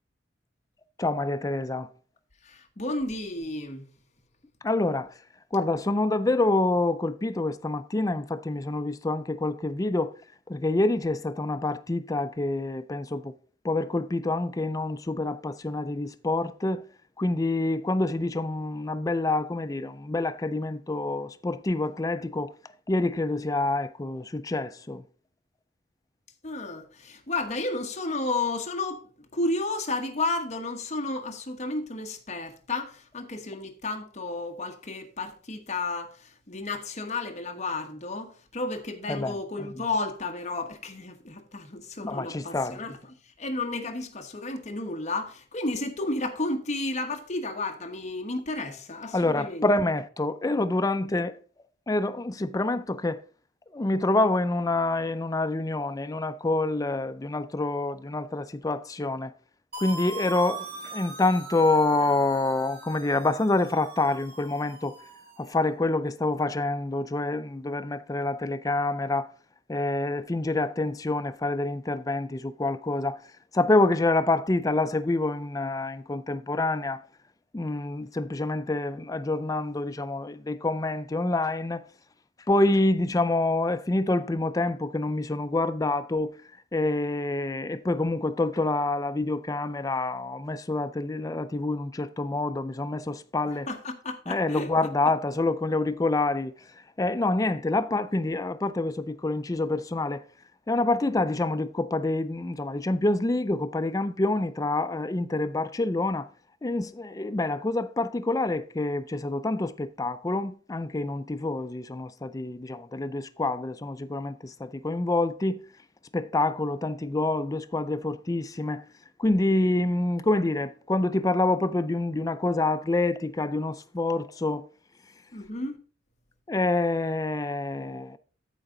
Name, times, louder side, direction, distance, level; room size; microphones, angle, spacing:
voice 1, 1.0-1.9 4.6-5.1 5.5-10.1 10.5-13.3 13.6-16.8 17.2-22.5 22.9-25.0 39.1-39.4 42.0-42.8 49.1-51.4 51.9-53.2 53.7-59.3 59.8-65.0 65.4-69.3 69.7-73.2 73.5-77.0 77.5-81.8 82.5-86.4 86.7-93.7 94.3-96.5 97.0-100.2 100.7-106.3 106.6-115.6 116.1-118.8 119.2-124.6 126.5-128.2, left 2 dB, 20° left, 0.4 m, -27 dB
voice 2, 2.4-3.8 26.4-49.7 93.7-94.7 125.3-125.8, left 2 dB, 35° left, 1.2 m, -32 dB
sound 1, 59.7-65.5, right 2 dB, 55° right, 1.7 m, -40 dB
13.5 x 4.9 x 3.8 m
head